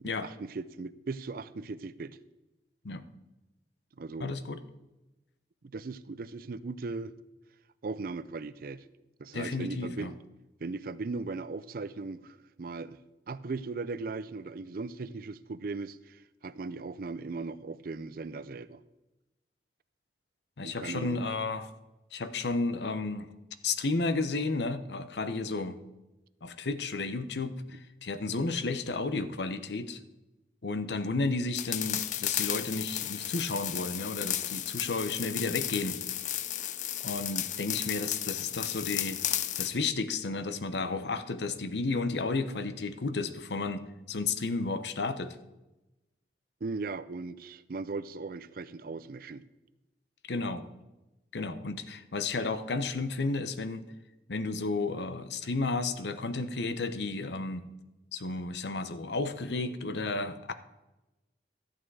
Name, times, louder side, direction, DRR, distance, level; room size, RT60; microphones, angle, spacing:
voice 1, 0.0-2.2 4.0-4.3 5.6-7.1 7.8-8.9 9.2-10.1 10.6-13.0 13.3-18.8 20.6-21.3 46.6-49.4, right 3 dB, 55° right, 16 dB, 0.4 m, -38 dB
voice 2, 4.2-4.6 9.3-10.1 20.6-21.7 22.1-23.3 23.6-25.8 26.4-30.0 30.6-36.0 37.0-39.2 39.6-45.4 50.3-50.6 51.3-53.9 54.3-57.6 58.1-60.5, left 3 dB, 75° left, 10 dB, 0.8 m, -32 dB
sound 1, 31.6-39.8, left 12 dB, 45° left, 0.4 m, -34 dB
12.5 x 8.7 x 4.7 m, 1.0 s
head